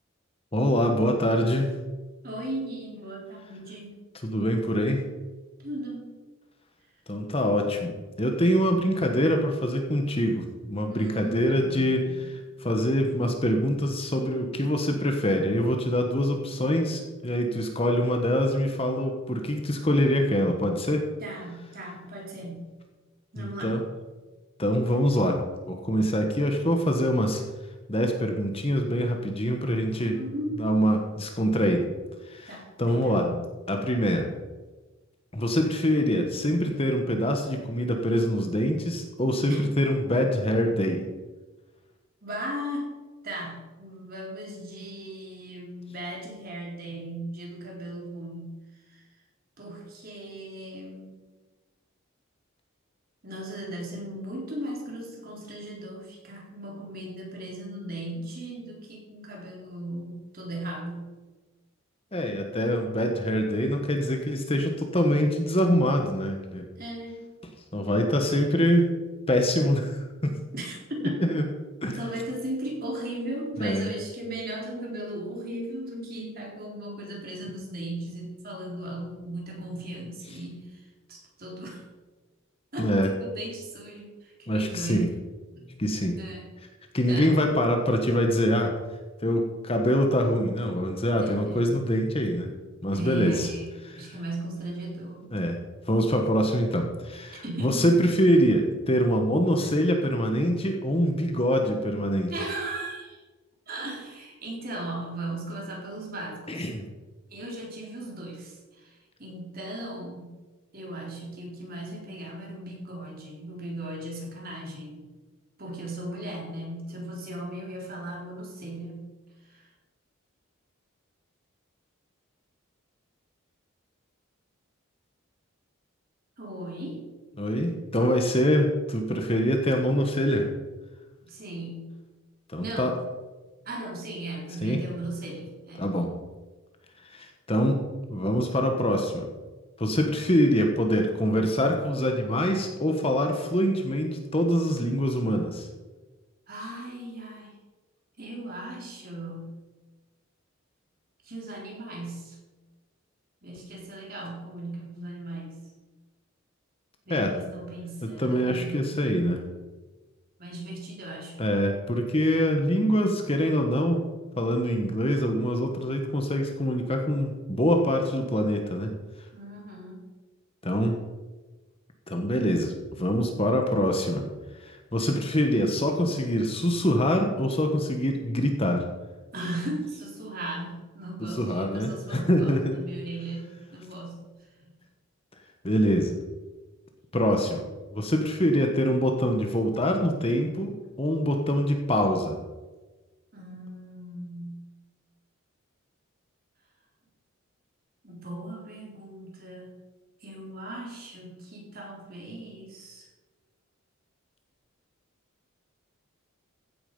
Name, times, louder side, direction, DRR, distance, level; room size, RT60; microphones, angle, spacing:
voice 1, 0.5-1.8 4.2-5.1 7.1-12.3 12.6-21.1 23.4-23.8 24.6-25.4 25.7-27.4 27.9-30.2 30.6-31.9 32.3-33.3 33.7-34.3 35.3-41.0 62.1-66.7 67.7-68.9 69.3-70.5 71.2-71.4 71.8-72.1 73.6-73.9 82.8-83.1 84.5-85.1 85.8-86.2 86.9-88.7 89.2-92.5 92.8-93.5 93.8-94.1 95.3-102.3 106.5-106.9 127.4-130.5 132.5-132.9 134.6-134.8 135.8-136.1 137.1-139.3 139.8-145.7 157.1-157.3 158.0-159.4 161.4-164.0 164.4-168.9 170.6-171.0 172.1-174.2 174.6-178.9 181.2-182.8 185.6-186.2 187.1-187.6 187.9-192.4, equal, 25° left, 4 dB, 1.3 m, -25 dB
voice 2, 2.2-4.0 5.6-6.2 10.9-12.2 21.2-22.6 23.3-23.8 30.1-30.7 32.5-33.4 39.5-39.6 42.2-42.9 43.2-48.6 48.9-49.1 49.6-51.2 53.2-61.1 66.8-67.3 70.5-71.3 72.0-81.8 82.7-85.1 85.6-85.7 86.1-86.5 87.1-87.4 91.2-91.7 92.9-93.7 93.9-95.3 97.4-97.8 102.3-103.2 103.7-106.7 107.3-110.4 110.7-115.1 115.6-119.1 119.4-119.7 126.4-127.1 131.2-131.9 132.6-132.9 133.7-135.8 146.5-147.6 148.2-149.5 151.2-152.4 153.4-155.6 157.1-159.0 160.4-161.4 169.3-170.1 179.3-184.3 184.6-184.7 193.3-194.6 198.0-199.7 200.2-203.1, right 1 dB, 45° right, -1 dB, 3.9 m, -37 dB
15.5 x 8.7 x 5.5 m, 1.2 s
head